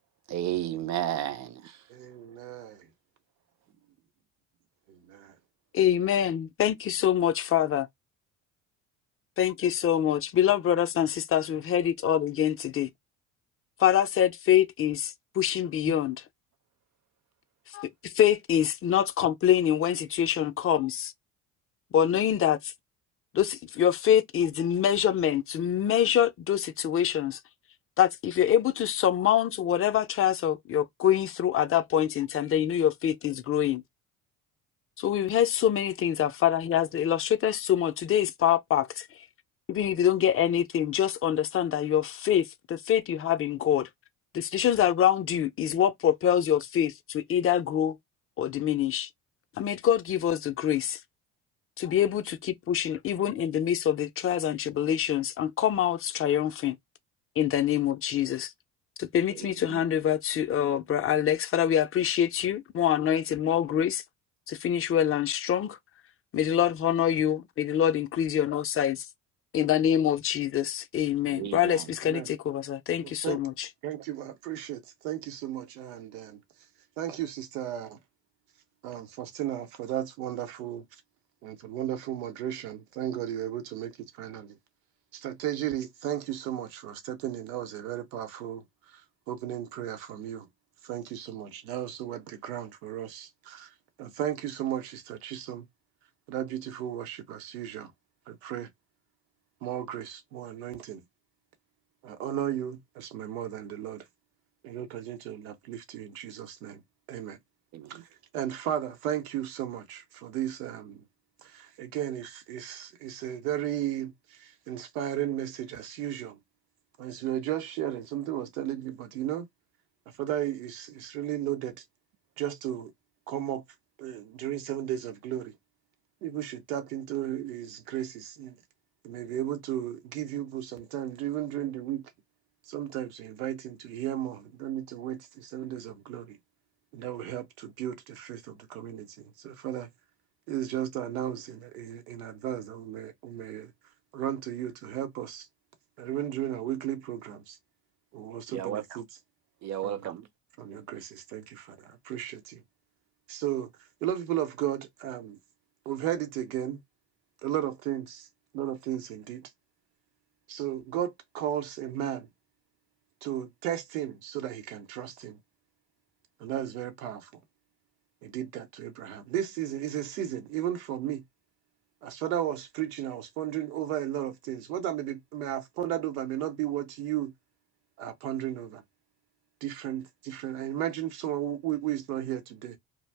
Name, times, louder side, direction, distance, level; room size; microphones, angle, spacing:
voice 1, 0.3-1.7 15.9-16.0 59.4-59.8 71.3-71.9 107.7-107.9 148.5-148.8 149.6-150.3, right 12 dB, 40° right, 0.5 m, -33 dB
voice 2, 1.9-2.7 5.0-5.4 72.0-72.3 73.2-73.4 73.8-76.4 77.0-78.0 78.8-81.0 81.4-84.6 85.1-90.5 90.8-95.7 96.3-97.9 98.3-98.7 99.6-101.0 102.0-104.1 104.6-106.8 107.1-107.4 107.9-108.1 108.3-111.0 111.4-116.4 117.0-119.5 120.1-121.8 122.4-122.9 123.3-123.6 124.0-125.6 126.2-128.6 129.0-132.0 132.6-136.4 136.9-139.9 140.5-143.7 144.1-145.5 146.0-147.6 148.1-149.1 149.8-150.1 150.6-152.6 153.3-153.7 154.0-155.4 155.9-156.8 157.4-158.3 158.5-159.5 160.5-162.3 163.2-165.4 166.4-167.4 168.2-171.2 172.0-177.3 178.0-178.8 179.6-182.8, right 11 dB, 80° right, 0.8 m, -34 dB
voice 3, 5.7-7.8 9.4-12.9 13.8-16.2 17.7-21.1 21.9-22.7 23.3-27.4 28.0-33.8 35.0-39.1 39.7-43.9 44.3-48.0 48.4-49.1 49.6-51.0 51.8-56.8 57.4-58.5 59.0-64.0 64.5-65.8 66.3-69.1 69.5-73.7, left 10 dB, 35° left, 0.5 m, -25 dB
2.4 x 2.0 x 3.3 m
hypercardioid pair, 70°, 42 cm